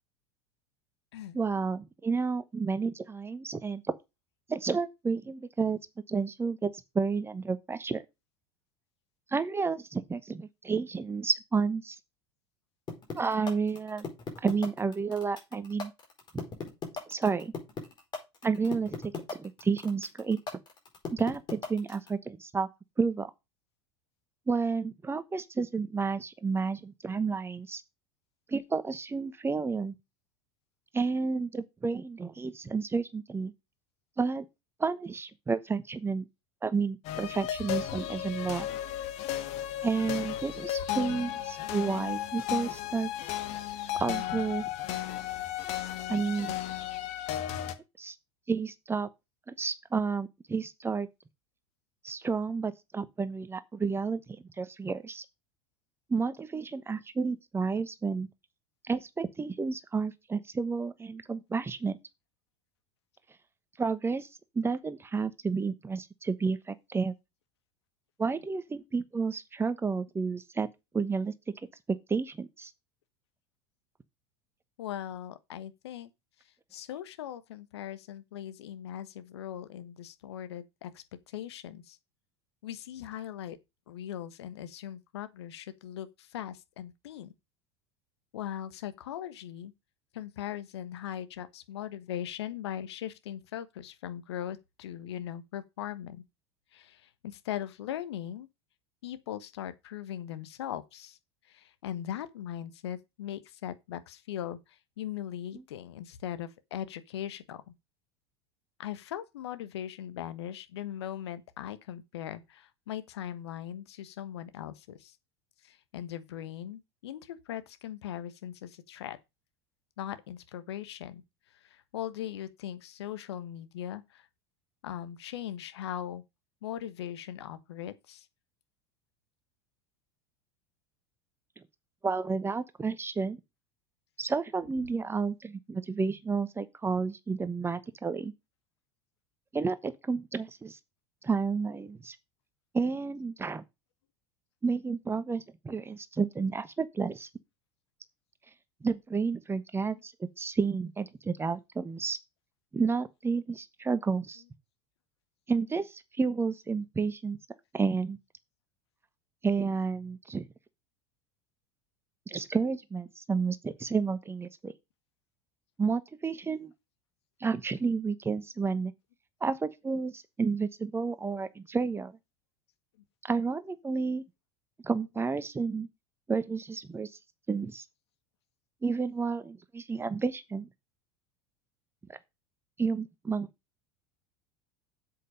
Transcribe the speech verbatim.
Well, you know, many times, and it's heartbreaking because potential gets buried under pressure. Unrealistic expectations once a real, I mean, a real, I mean, sorry, unrealistic expectations create gap between effort and self-approval. When progress doesn't match imagined timelines, people assume failure, and the brain hates uncertainty, but punish perfection and I mean perfectionism even more. And this explains why people start over I mean s- they stop s- um they start strong but stop when rela reality interferes. Motivation actually thrives when expectations are flexible and compassionate. Progress doesn't have to be impressive to be effective. Why do you think people struggle to set realistic expectations? Well, I think social comparison plays a massive role in distorted expectations. We see highlight reels and assume progress should look fast and clean, while psychology comparison hijacks motivation by shifting focus from growth to, you know, performance. Instead of learning, people start proving themselves. And that mindset makes setbacks feel humiliating instead of educational. I felt motivation vanish the moment I compare my timeline to someone else's. And the brain interprets comparisons as a threat, not inspiration. Well, do you think social media um, change how motivation operates? Well, without question, social media altered motivational psychology dramatically. You know, it compresses timelines and making progress appear instant and effortless. The brain forgets it's seeing edited outcomes, not daily struggles. And this fuels impatience and and discouragement simu- simultaneously. Motivation actually weakens when effort feels invisible or inferior. Ironically, comparison reduces persistence even while increasing ambition. Yung, mang,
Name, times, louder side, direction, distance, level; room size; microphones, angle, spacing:
voice 1, 1.3-3.8 4.5-5.8 6.1-8.0 9.3-12.0 13.1-14.1 14.4-15.9 16.3-16.4 17.1-17.5 18.4-20.4 21.1-22.7 23.0-23.3 24.5-27.8 28.5-30.0 30.9-33.5 34.2-34.4 34.8-36.3 36.6-38.7 39.8-43.1 44.0-44.7 46.1-46.6 48.0-48.1 48.5-49.1 49.5-51.1 52.0-55.2 56.1-58.3 58.9-62.0 63.8-64.3 64.5-67.1 68.2-70.7 70.9-71.3 71.9-72.7 132.0-133.4 134.2-138.3 139.5-140.8 141.2-142.2 142.7-143.6 144.6-147.3 148.8-152.2 152.7-154.4 155.5-157.4 157.7-158.2 159.4-160.5 162.3-164.7 165.8-166.7 167.4-168.9 169.4-172.1 173.2-174.2 174.8-175.9 176.3-177.1 177.5-177.8 178.8-180.7 182.1-182.2 182.8-183.5, right 5 dB, 15° right, 1.1 m, -31 dB
sound 1, 12.9-22.1, left 5 dB, 30° left, 4.7 m, -37 dB
sound 2, 37.0-47.7, left 12 dB, 50° left, 1.7 m, -34 dB
voice 2, 74.8-76.1 76.7-82.0 82.6-83.6 83.9-87.3 88.3-89.7 90.1-96.2 96.7-98.5 99.0-101.2 101.5-107.7 108.8-115.2 115.6-119.2 120.0-121.2 121.5-124.3 124.8-126.2 126.6-128.3 175.6-175.8, left 11 dB, 70° left, 1.2 m, -39 dB
8.1 x 7.9 x 5.3 m
figure-of-eight pair, 75°, 15 cm